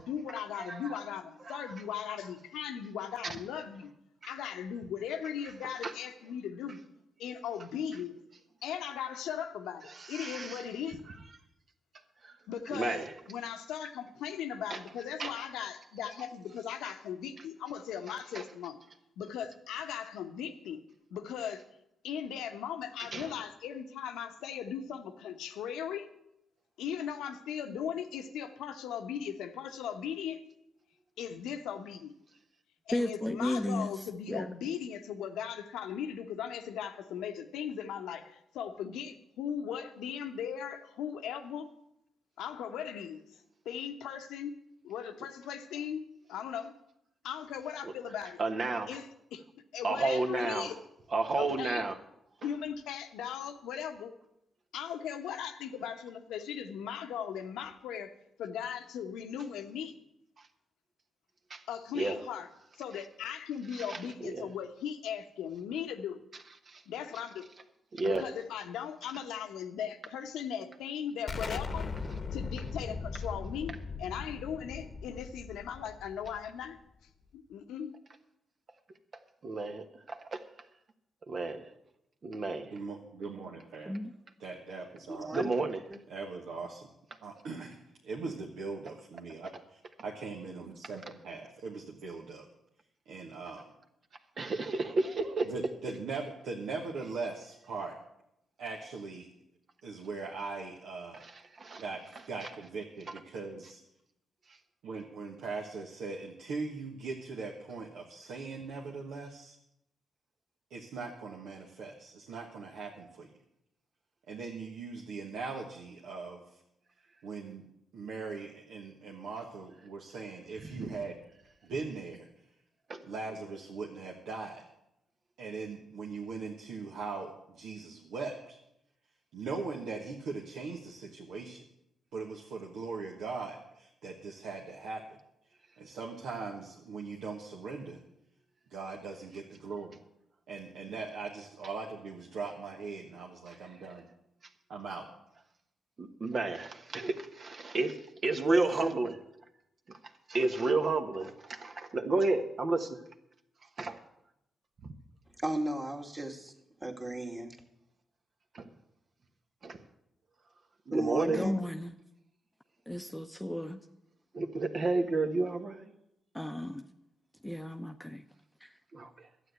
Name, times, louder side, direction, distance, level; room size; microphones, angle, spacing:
voice 1, 0.0-3.9 4.2-6.8 7.2-8.1 8.6-11.0 12.5-13.0 13.3-18.8 19.2-20.8 21.1-21.6 22.0-26.1 26.8-30.4 31.2-32.1 32.9-41.7 42.4-43.2 43.6-44.5 44.8-46.0 46.3-46.7 47.2-48.4 48.9-49.4 49.7-50.8 51.4-51.9 52.4-54.1 54.7-58.1 58.4-59.9 61.7-62.5 62.7-66.2 66.9-67.4 68.0-71.9 72.3-76.8 77.3-78.0, left 8 dB, 80° left, 0.9 m, -38 dB
voice 2, 0.6-0.9 1.4-1.8 3.2-3.4 4.2-4.3 5.8-5.9 9.9-10.6 12.2-12.4 12.7-13.1 14.7-14.8 15.2-15.3 18.3-18.4 23.0-23.3 47.8-47.9 48.4-49.0 49.8-50.7 51.1-52.0 61.5-61.6 61.9-62.2 63.8-64.5 66.7-66.8 67.9-68.3 79.4-80.5 81.3-81.6 82.2-82.7 85.3-85.8 94.4-95.5 101.2-101.3 101.6-101.8 120.7-120.9 122.9-123.0 146.0-149.1 149.9-150.0 150.3-153.0 153.8-154.0 154.8-154.9 159.6-159.8 160.9-161.4 164.3-165.9 168.9-169.1, right 3 dB, 55° right, 1.4 m, -32 dB
voice 3, 32.9-33.9 34.3-34.5 83.9-84.1 161.3-162.0 162.9-163.8 166.3-166.9 167.4-168.2 168.6-168.7, left 1 dB, 5° left, 0.8 m, -34 dB
Explosion, 71.3-76.7, left 4 dB, 45° left, 1.0 m, -39 dB
voice 4, 82.7-83.9 84.4-85.3 86.1-86.9 87.2-87.8 88.0-92.4 93.1-93.6 95.5-98.0 98.6-99.3 99.8-101.2 101.8-102.0 102.3-103.8 104.8-109.6 110.7-113.3 114.3-116.6 117.2-117.7 117.9-121.1 121.6-122.3 123.0-124.6 125.4-128.6 129.3-131.7 132.1-135.2 135.8-138.0 138.7-140.0 140.5-144.1 144.7-145.1, right 4 dB, 75° right, 1.4 m, -40 dB
voice 5, 85.1-85.5 148.4-148.9 155.4-156.5 156.8-157.6 160.9-161.5, right 1 dB, 25° right, 2.3 m, -34 dB
12.5 x 8.4 x 8.1 m
hypercardioid pair, 45°, 0 cm